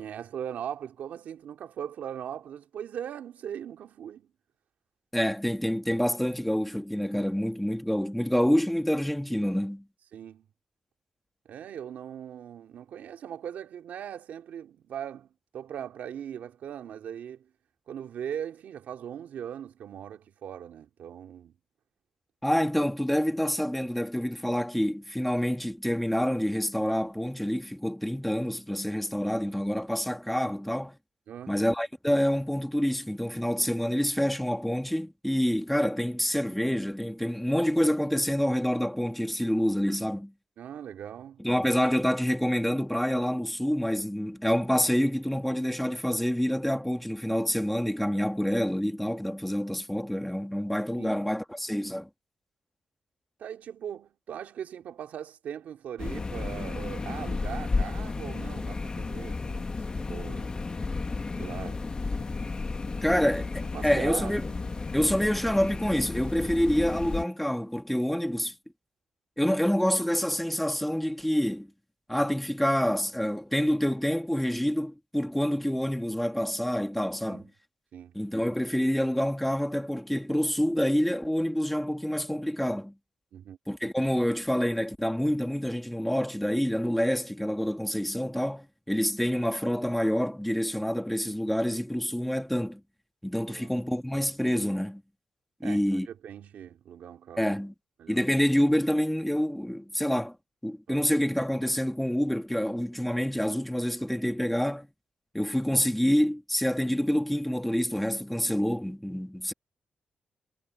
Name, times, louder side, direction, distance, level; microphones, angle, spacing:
voice 1, 0.0-4.3 10.1-10.5 11.5-17.5 17.9-21.5 31.3-31.6 40.6-41.4 51.0-51.2 53.4-60.6 61.4-61.8 62.2-62.3 63.7-64.7 77.2-77.5 77.9-78.1 83.3-83.6 93.5-93.7 95.6-97.6 98.0-98.3 100.9-101.1, right 9 dB, 90° right, 2.6 m, -40 dB
voice 2, 5.1-9.8 22.4-31.0 31.5-40.3 41.4-52.1 63.0-64.5 64.9-68.5 69.4-71.7 72.1-77.4 78.1-82.9 83.7-92.8 93.2-95.0 95.6-96.1 97.4-97.7 98.1-100.4 100.6-104.9 105.3-109.5, equal, 5° left, 2.0 m, -27 dB
sound 1, 56.0-67.2, left 3 dB, 30° left, 1.5 m, -33 dB
cardioid pair, 100°, 3 cm